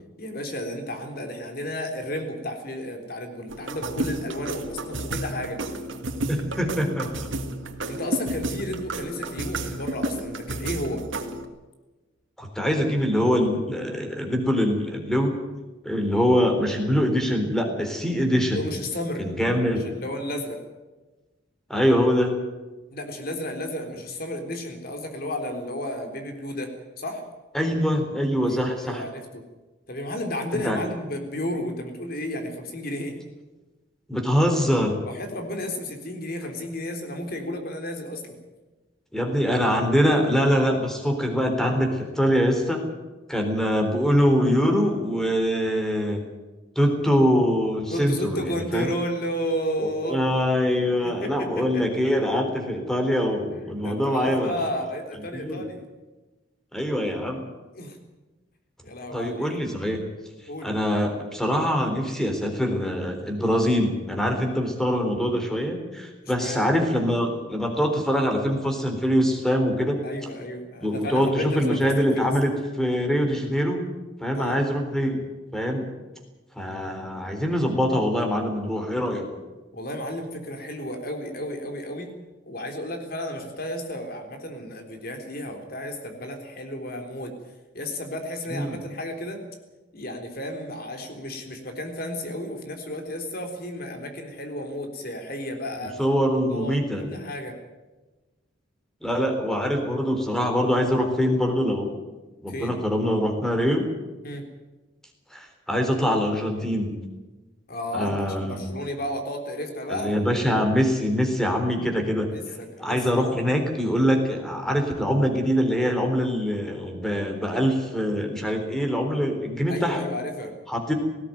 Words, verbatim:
يا باشا ده انت عندك، ده احنا عندنا الريمبو بتاع في بتاع ريد بول، انت عندك كل الالوان والمواصفات وكل حاجه. انت اصلا كان في ريد بول كان لسه تجيبه من بره اصلا، فكان ايه هو؟ كنت عايز اجيب اللي هو الريد بول البلو، اللي هو مش البلو اديشن، لا السي هو مش اديشن. السمر، كان مش كامل. اللي هو الازرق. ايوه هو ده. لا مش الازرق، الازرق مش السمر اديشن، انت قصدك اللي هو على اللي هو بيبي بلو ده صح؟ ايوه ايوه صح ايوه ايوه صح. عرفته. طب يا معلم ده عندنا انت يا ع- معلم ب- بيورو، انت بتقول ايه يعني خمسين جنيه؟ بتهزر. وحياة ربنا ياسر ستين جنيه خمسين جنيه ياسر، انا ممكن يقول لك وانا نازل اصلا. يا ابني انا عندنا، لا لا لا بس فكك بقى، انت عندك في ايطاليا يا اسطى كان بيقولوا يورو و توتو توتو سنتو، توتو يعني فاهم. كنترولو. ايوه، لا بقول لك ايه، انا قعدت في ايطاليا انت والموضوع معايا خلاص بقى بقى بقيت ايطالي مجنون. ايطالي. ايوه يا عم. يا لهوي طيب قول لي عليك. صحيح، قول قول. انا بصراحه نفسي اسافر آه، البرازيل. انا عارف انت مستغرب الموضوع ده شويه، بس اشمعنى؟ عارف لما لما بتقعد تتفرج على فيلم فاست اند فيريوس فاهم وكده، ايوه ايوه انا فعلا وتقعد انا بقيت تشوف اشوف المشاهد فاست اند اللي فيريوس. اتعملت في ريو دي جانيرو، فاهم، انا اه. عايز اروح ريو، فاهم. فعايزين نظبطها والله يا معلم، نروح، ايه رايك؟ والله يا معلم فكره حلوه قوي قوي قوي قوي. وعايز اقول لك فعلا انا شفتها يا اسطى عامه، فيديوهات ليها وبتاع، يا اسطى البلد حلوه موت. يا اسطى البلد تحس ان هي عامه مم. حاجه كده، يعني فاهم عاشو، مش مش مكان فانسي قوي، وفي نفس الوقت يا اسطى في م- اماكن حلوه موت سياحيه بقى، وصور خروجات مميته. كل حاجه. لا لا، وعارف برضو بصراحه برضو عايز اروح فين برضو لو ربنا فين؟ كرمنا ورحنا ريو. مم. عايز اطلع على الارجنتين. اه انت عشان آه. برشلوني بقى وهتقعد تقرفنا يا بقى. باشا ميسي ميسي يا عمي كده كده. مسك عايز اروح مسك. هناك، بيقول لك عارف العمله الجديده اللي هي العمله اللي ب ألف، مش عارف ايه العمله، الجنيه ايوه ايوه بتاعهم. عارفها. حاطين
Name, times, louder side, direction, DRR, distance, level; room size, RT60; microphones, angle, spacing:
voice 1, 0.2-5.6 7.9-11.0 18.5-19.2 19.8-20.6 22.9-27.2 28.4-29.4 29.9-33.1 35.0-38.4 47.9-50.2 51.0-51.8 53.8-55.8 57.7-58.0 58.8-59.6 60.5-60.7 66.2-66.7 70.0-72.3 74.3-74.6 79.7-82.1 82.5-87.3 87.7-89.4 89.9-96.0 96.5-97.6 102.5-102.8 104.2-104.5 107.7-110.1 111.8-111.9 112.2-113.4 119.7-120.5, left 1 dB, 50° left, 5 dB, 3.7 m, -33 dB
sound 1, 3.5-11.4, right 1 dB, 80° right, 2.0 m, -32 dB
voice 2, 6.3-7.3 12.4-15.4 15.8-18.7 19.2-19.8 21.7-22.3 27.5-29.0 30.5-30.8 34.1-35.0 39.1-42.8 43.3-46.2 46.8-48.9 49.8-54.5 55.3-55.6 56.7-57.4 59.1-60.0 60.6-70.0 70.8-73.8 74.2-75.2 75.5-75.9 76.6-79.3 88.5-88.8 95.8-97.1 99.0-102.0 102.4-103.9 105.3-107.0 107.9-108.6 109.9-112.3 112.8-120.0 120.7-120.9, equal, 5° left, 4 dB, 3.8 m, -24 dB
19.0 x 16.5 x 9.4 m, 1.2 s
head